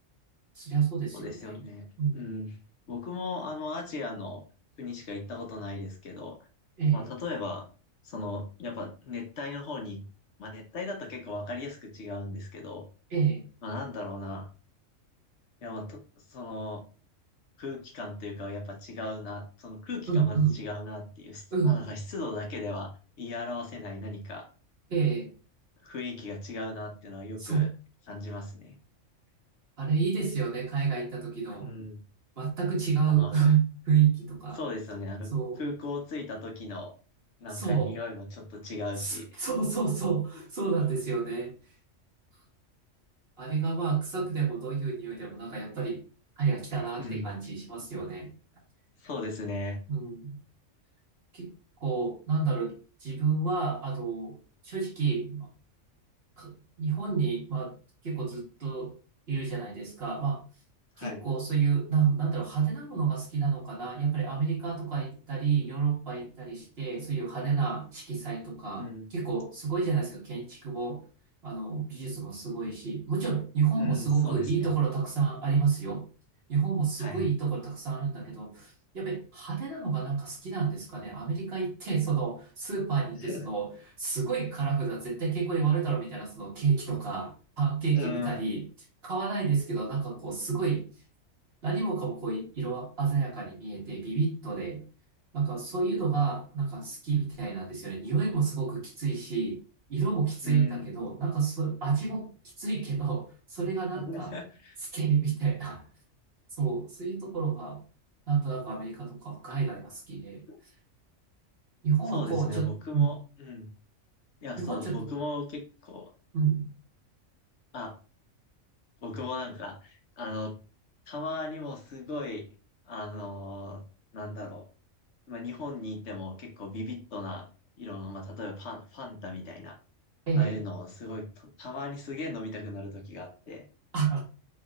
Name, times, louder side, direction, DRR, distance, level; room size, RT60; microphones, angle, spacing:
voice 1, 0.5-1.6 2.0-2.2 6.8-7.1 13.1-13.4 20.1-20.6 21.5-21.8 24.9-25.3 27.4-27.7 29.8-31.7 32.4-34.6 35.3-35.6 37.5-37.9 39.0-41.5 43.4-46.0 46.4-48.3 49.9-50.4 51.3-51.5 51.8-52.7 53.0-54.4 54.6-55.5 56.4-57.7 58.0-58.9 59.3-60.4 61.0-71.0 71.4-76.0 76.5-83.7 84.0-88.6 89.0-90.9 91.6-94.8 95.3-99.6 99.9-102.3 102.6-104.3 104.9-105.9 106.6-107.8 108.3-110.4 111.8-113.1 114.6-115.1 116.3-116.7 130.3-130.6 133.9-134.2, right 6 dB, 55° right, -2 dB, 1.6 m, -29 dB
voice 2, 1.1-1.9 2.1-2.5 2.9-4.4 4.8-6.4 6.9-7.7 8.0-10.0 10.4-12.9 13.6-14.5 15.6-16.8 17.6-22.9 23.2-24.5 25.8-27.7 28.1-28.8 31.6-32.0 33.1-33.5 34.5-35.3 35.6-36.9 37.4-39.5 47.0-47.3 49.0-49.8 61.0-61.2 68.8-69.1 73.8-74.7 77.0-77.3 83.1-83.5 87.9-88.5 100.4-100.9 103.9-104.8 110.5-110.6 112.1-113.7 114.4-116.1 117.7-118.0 119.0-120.6 121.1-122.5 122.9-123.8 124.1-124.7 125.3-127.5 127.8-129.8 130.3-133.6, left 2 dB, 65° left, 2 dB, 1.0 m, -37 dB
4.4 x 3.0 x 2.3 m, 0.36 s
omnidirectional pair, 1.3 m